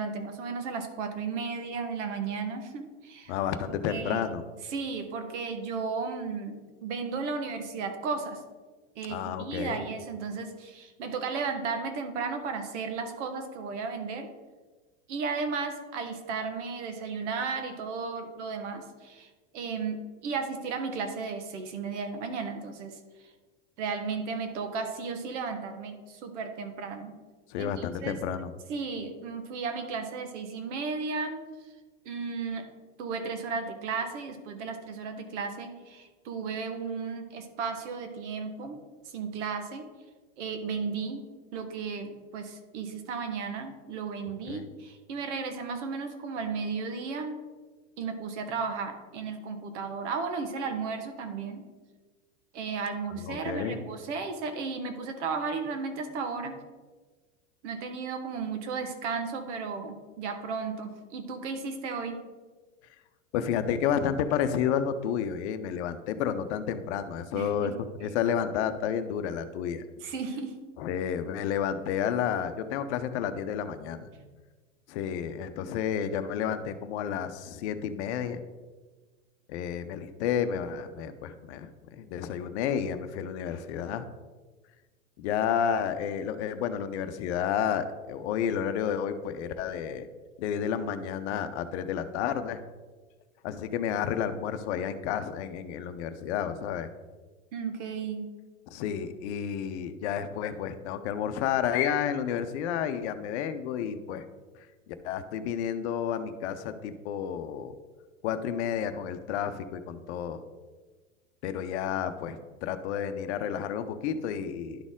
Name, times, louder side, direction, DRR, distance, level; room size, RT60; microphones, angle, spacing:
voice 1, 0.0-3.3 3.9-4.2 4.7-8.4 9.0-14.3 15.1-23.0 23.8-27.1 27.6-27.7 28.0-28.2 28.7-31.4 32.0-32.7 33.0-38.8 39.0-39.9 40.4-47.4 48.0-51.6 52.5-56.6 57.6-62.2 67.3-67.8 70.0-70.6 74.2-74.3 97.5-98.3, right 5 dB, 65° right, 7 dB, 1.3 m, -34 dB
voice 2, 3.3-4.4 9.1-9.8 27.5-28.5 44.5-44.6 53.2-53.8 63.3-67.7 68.0-69.8 70.8-74.1 74.9-78.4 79.5-81.7 82.0-84.1 85.2-90.1 90.4-92.6 93.4-96.9 98.7-104.2 104.9-107.7 108.2-110.4 111.4-114.8, left 8 dB, 60° left, 10 dB, 0.8 m, -31 dB
11.5 x 4.0 x 3.7 m, 1.3 s
hypercardioid pair, 105°, 38 cm